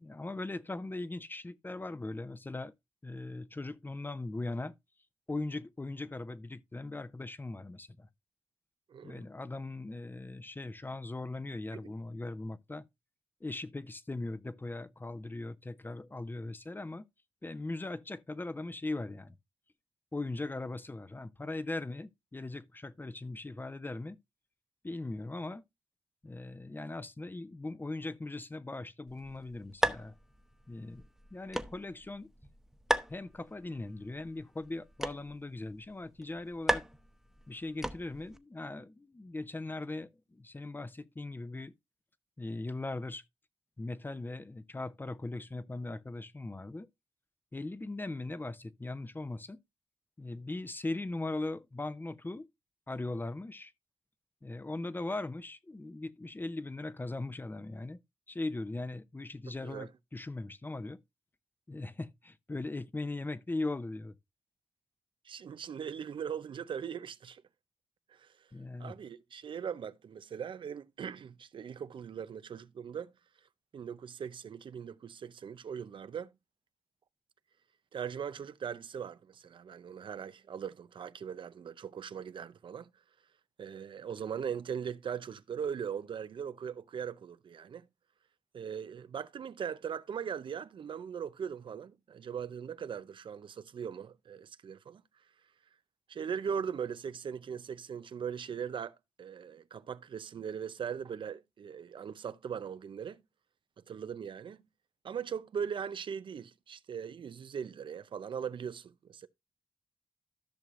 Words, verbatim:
Ya ama böyle etrafımda ilginç kişilikler var böyle. Mesela e, çocukluğundan bu yana oyuncak oyuncak araba biriktiren bir arkadaşım var mesela. Böyle Hmm. adam e, şey şu an zorlanıyor yer bulma, yer bulmakta. Eşi pek istemiyor, depoya kaldırıyor, tekrar alıyor vesaire ama ve müze açacak kadar adamın şeyi var yani. Oyuncak arabası var. Yani para eder mi? Gelecek kuşaklar için bir şey ifade eder mi? Bilmiyorum ama e, yani aslında il- bu oyuncak müzesine bağışta bulunabilir mesela. E, yani koleksiyon hem kafa dinlendiriyor hem bir hobi bağlamında güzel bir şey ama ticari olarak bir şey getirir mi? Ha, geçenlerde senin bahsettiğin gibi bir e, yıllardır metal ve kağıt para koleksiyonu yapan bir arkadaşım vardı. elli binden mi ne bahsetti? Yanlış olmasın. E, bir seri numaralı banknotu arıyorlarmış. E, onda da varmış. Gitmiş elli bin lira kazanmış adam yani. Şey diyordu yani bu işi Çok ticari güzel. olarak düşünmemiştim ama diyor. Böyle ekmeğini yemek de iyi oldu diyor. İşin içinde elli bin lira olunca tabii yemiştir. Yani Abi şeye ben baktım mesela. Benim işte ilkokul yıllarında çocukluğumda bin dokuz yüz seksen iki bin dokuz yüz seksen üç o yıllarda Tercüman Çocuk dergisi vardı mesela. Ben onu her ay alırdım, takip ederdim. Böyle çok hoşuma giderdi falan. Ee, o zamanın entelektüel çocukları öyle. O dergiler oku- okuyarak olurdu yani. Ee, baktım internetten aklıma geldi ya. Dedim ben bunları okuyordum falan. Acaba dedim ne kadardır şu anda satılıyor mu e, eskileri falan. Şeyleri gördüm böyle seksen ikinin seksen üçün böyle şeyleri de e, kapak resimleri vesaire de böyle e, anımsattı bana o günleri. Hatırladım yani. Ama çok böyle hani şey değil. İşte yüz yüz elli liraya falan alabiliyorsun mesela.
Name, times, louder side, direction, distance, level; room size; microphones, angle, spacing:
voice 1, 0.0-2.7 3.0-4.7 5.3-8.1 9.0-12.9 13.4-17.0 17.4-19.3 20.1-24.2 24.8-25.6 26.2-30.1 30.7-31.0 31.3-32.3 33.1-36.8 37.5-41.7 42.4-43.2 43.8-46.9 47.5-49.6 50.2-52.5 52.9-53.7 54.4-58.0 58.3-61.0 61.7-64.1 68.5-68.9, left 2 dB, 25° left, 0.7 m, -39 dB
voice 2, 8.9-9.2 11.8-11.9 59.6-59.9 65.2-67.4 68.1-68.3 68.8-73.1 73.7-76.3 77.9-82.9 83.6-87.9 88.5-95.0 96.1-103.2 103.8-104.6 105.0-109.3, right 7 dB, 75° right, 0.6 m, -40 dB
flicking light on and of, 29.1-38.4, right 1 dB, 5° right, 0.9 m, -38 dB
14.0 x 6.2 x 2.5 m
cardioid pair, 70°, 9 cm